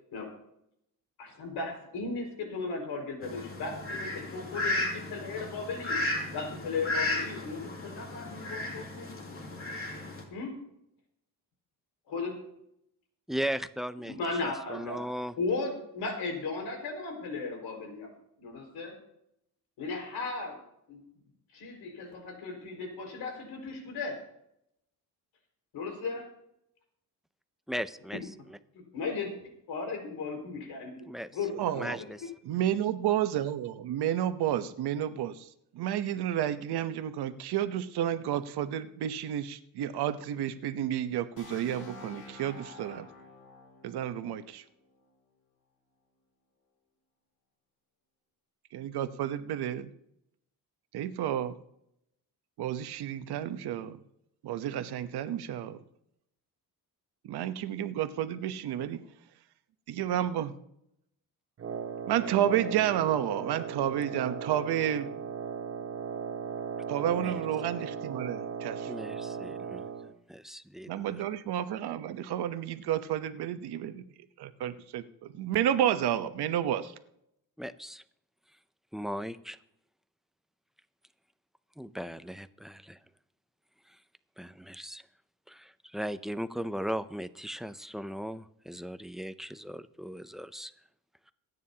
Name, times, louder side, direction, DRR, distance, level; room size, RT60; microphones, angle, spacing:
voice 1, 1.2-9.1 10.3-10.5 12.1-12.3 14.1-15.0 15.4-18.1 18.4-19.0 19.8-20.6 20.9-21.0 21.5-24.2 25.7-26.3 28.7-29.3 29.7-31.0 31.3-32.1, left 4 dB, 85° left, 2 dB, 5.2 m, -36 dB
Fowl, 3.2-10.2, left 2 dB, 35° left, 3.1 m, -34 dB
voice 2, 13.3-15.3 27.7-28.2 28.5-28.6 31.1-31.3 31.8-32.3 67.1-67.3 68.9-71.2 77.6-78.0 78.9-79.6 81.8-83.0 83.9-84.0 84.4-85.0 85.5-90.7, equal, ahead, 12 dB, 0.4 m, -38 dB
voice 3, 31.5-32.0 32.4-43.1 43.8-44.6 48.7-49.9 50.9-51.5 52.6-54.0 54.4-55.8 57.2-59.0 59.9-60.5 62.1-65.2 66.9-68.9 70.9-74.1 74.4-76.9, right 11 dB, 80° right, 11 dB, 1.0 m, -31 dB
sound 1, 41.4-45.2, left 2 dB, 70° left, 4.1 m, -49 dB
Wind instrument woodwind instrument, 61.6-70.2, right 6 dB, 35° right, 0.9 m, -37 dB
26.5 x 9.4 x 2.9 m, 0.77 s
cardioid pair, 125°, 38 cm